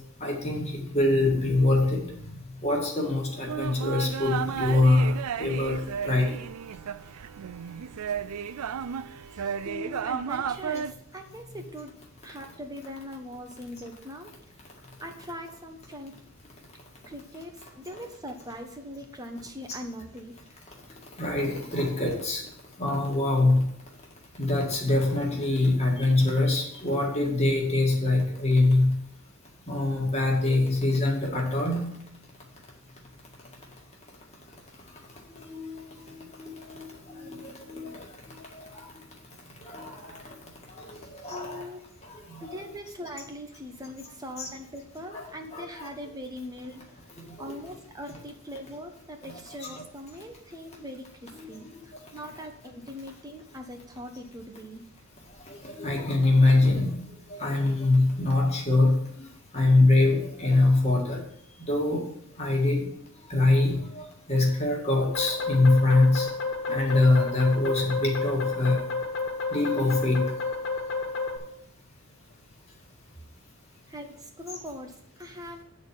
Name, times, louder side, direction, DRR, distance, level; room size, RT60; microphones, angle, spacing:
voice 1, 0.2-2.1 2.6-5.1 5.4-6.3 21.2-22.4 22.8-23.6 24.4-28.9 29.7-31.9 35.5-35.7 37.3-37.9 39.7-39.9 41.2-41.6 45.1-45.2 45.5-45.6 49.6-49.7 55.8-57.0 57.4-58.9 59.5-61.2 61.7-62.1 62.4-62.9 63.3-63.8 64.3-66.3 66.7-68.8 69.5-70.2, left 2 dB, 30° left, -2 dB, 1.8 m, -23 dB
sound 1, 3.5-10.9, right 7 dB, 85° right, 0.4 m, -33 dB
voice 2, 9.3-14.3 14.8-16.1 17.1-20.4 41.0-41.9 42.4-47.0 47.4-54.8 73.9-75.6, equal, 15° right, 4 dB, 1.0 m, -41 dB
sound 2, 65.1-71.4, left 4 dB, 50° left, 1.9 m, -31 dB
9.3 x 4.3 x 7.1 m, 0.69 s
head